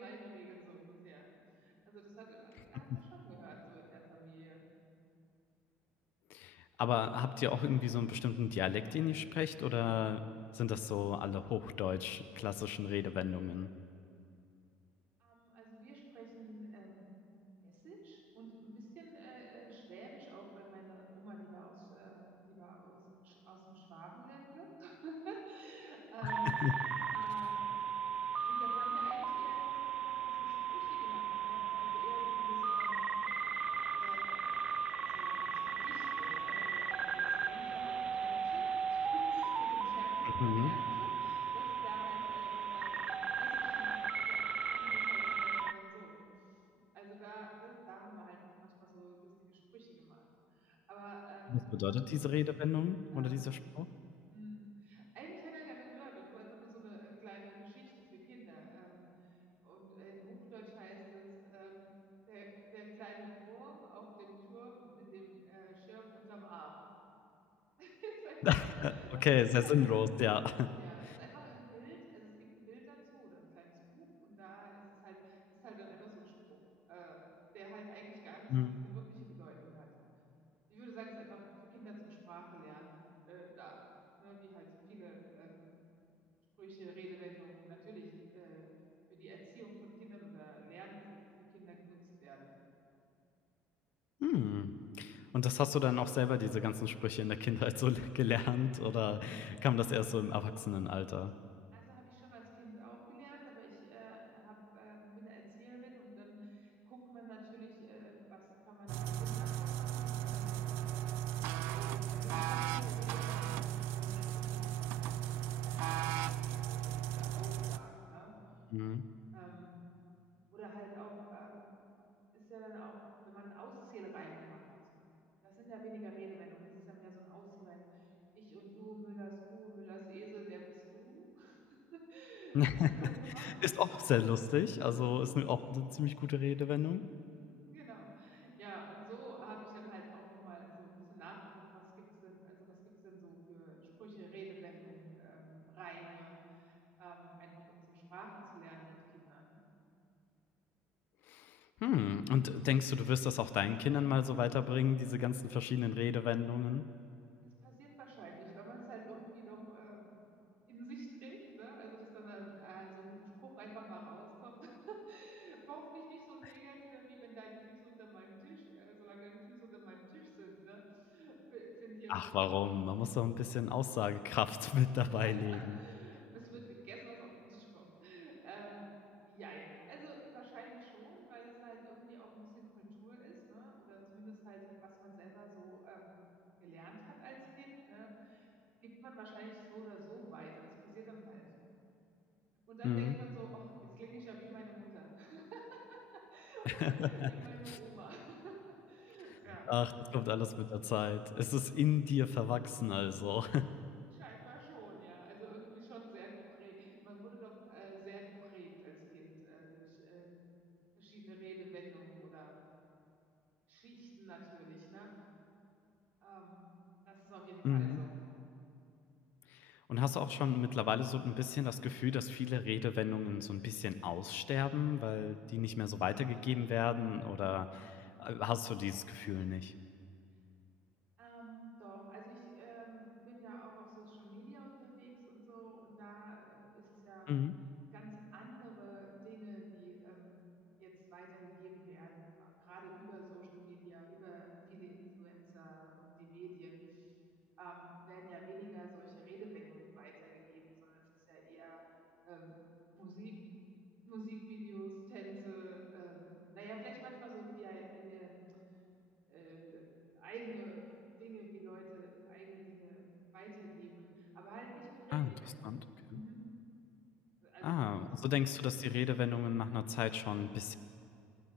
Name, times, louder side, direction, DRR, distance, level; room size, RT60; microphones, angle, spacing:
voice 1, 0.0-1.3 1.6-4.6 15.2-17.0 17.6-27.6 28.5-33.1 33.9-34.2 35.0-43.9 44.2-46.2 46.9-50.3 50.5-51.6 51.9-52.3 53.1-53.5 54.3-61.9 62.3-66.9 67.8-68.5 68.9-69.7 70.7-76.6 76.9-77.2 77.5-79.9 80.7-83.8 84.2-85.7 86.6-88.7 89.1-91.3 91.5-92.5 101.7-111.1 111.6-118.3 119.3-119.8 120.5-121.6 122.3-124.7 125.4-128.1 128.3-133.5 135.0-135.3 137.3-149.6 157.4-172.1 174.9-178.9 179.3-186.2 186.6-188.5 188.8-191.4 192.7-200.3 201.7-201.9 204.0-210.4 211.0-212.6 213.7-215.1 216.2-216.6 217.1-218.2 231.2-237.3 237.9-240.4 240.8-247.1 247.6-252.0 252.3-252.5 252.9-253.3 254.0-258.4 259.3-263.1 263.3-266.4 267.4-268.4, right 2 dB, 40° right, -3 dB, 5.9 m, -51 dB
voice 2, 6.3-10.2 10.5-13.7 26.2-26.7 40.4-40.7 51.5-53.9 68.4-70.7 71.1-71.2 78.5-78.8 94.2-101.3 118.7-119.0 132.5-137.0 151.3-156.8 166.4-166.5 172.1-175.8 192.8-193.2 196.7-197.3 197.7-197.8 199.7-203.7 217.6-218.0 219.5-229.7 237.3-237.5 265.1-265.3 265.6-265.8 266.1-266.2 267.6-270.7, left 10 dB, 55° left, 13 dB, 0.8 m, -34 dB
sound 1, 26.3-45.7, right 7 dB, 25° right, 0.6 m, -36 dB
sound 2, 108.9-117.8, right 12 dB, 65° right, 0.7 m, -37 dB
29.5 x 15.0 x 9.3 m, 2.5 s
cardioid pair, 175°, 4 cm